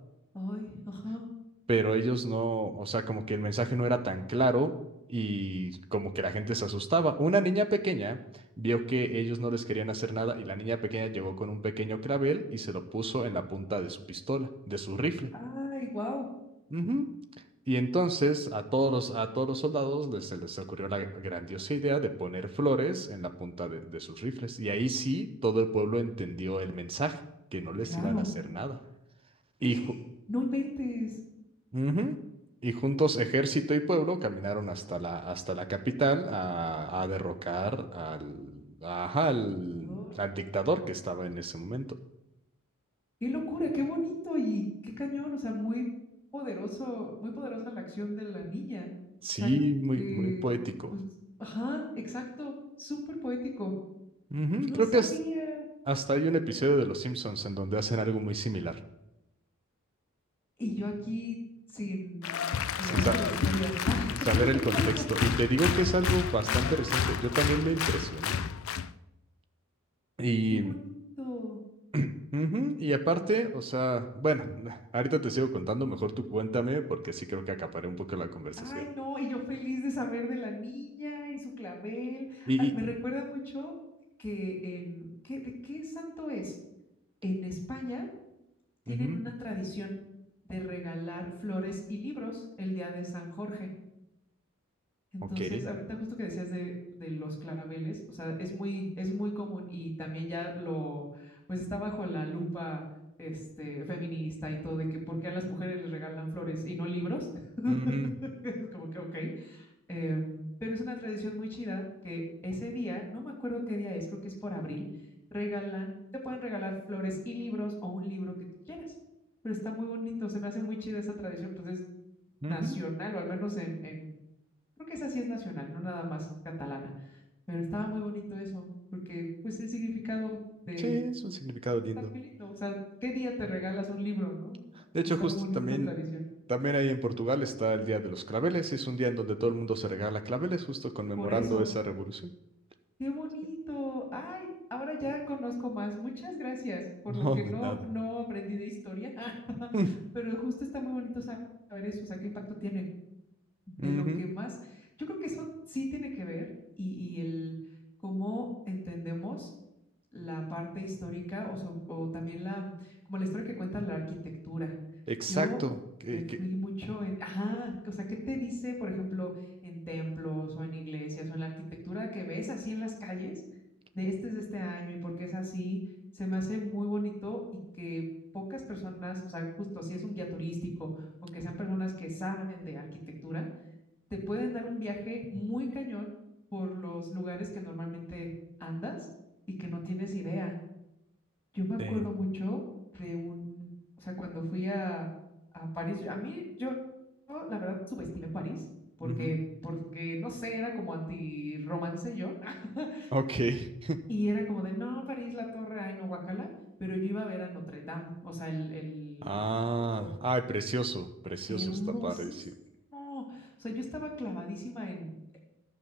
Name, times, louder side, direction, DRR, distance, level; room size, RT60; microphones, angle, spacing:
voice 1, 0.3-1.2 15.3-16.3 27.8-28.3 29.6-29.9 30.3-31.2 39.8-40.2 43.2-45.8 46.3-48.9 49.3-49.5 50.0-50.5 50.9-51.0 51.4-53.7 54.6-55.7 60.6-61.4 61.7-62.5 62.8-64.3 65.0-65.1 66.4-67.0 70.5-71.6 78.6-83.7 84.2-86.5 87.2-88.1 88.9-90.0 90.5-93.7 95.1-102.8 103.2-107.3 107.6-107.7 108.2-114.8 115.3-115.9 116.2-118.3 118.7-118.9 119.4-121.8 122.5-124.1 124.9-126.3 126.6-126.8 127.5-128.7 128.9-130.4 130.7-130.9 132.1-132.8 133.0-134.6 135.2-136.2 141.2-141.7 143.0-149.3 149.6-149.7 150.1-151.4 151.7-152.3 152.6-152.8 153.7-156.5 156.8-157.5 158.0-159.5 160.1-164.2 164.4-164.7 165.3-165.6 166.1-169.3 169.6-171.5 171.8-173.3 173.9-175.8 176.1-177.4 177.8-178.0 178.3-180.9 181.3-182.9 183.2-183.4 184.1-186.1 186.5-188.3 188.6-189.0 189.6-190.5 191.5-192.6 192.9-193.7 194.0-195.1 195.5-196.7 197.3-198.6 199.0-203.1 204.1-206.5 206.8-209.4 210.0-210.1 211.5-212.4 212.9-215.1, left 1 dB, 10° left, -1 dB, 2.9 m, -36 dB
voice 2, 1.7-4.7 5.1-8.2 8.6-15.3 16.7-17.1 17.7-27.2 27.5-28.8 29.6-29.9 31.7-32.2 32.6-41.9 49.2-50.9 54.3-55.1 55.9-58.8 62.8-63.2 64.2-64.8 65.1-68.4 70.2-70.7 71.9-78.8 82.5-82.7 88.9-89.2 95.4-95.6 107.7-108.1 122.4-122.8 130.8-132.1 134.9-135.9 136.5-142.3 147.1-147.8 149.7-149.9 153.8-154.2 165.1-165.7 166.0-166.4 191.8-192.0 199.0-199.4 203.1-204.0 209.2-212.3, right 2 dB, 25° right, 10 dB, 0.7 m, -30 dB
Applause, 62.2-68.9, left 6 dB, 70° left, 0.5 m, -30 dB
11.0 x 7.2 x 8.2 m, 0.87 s
head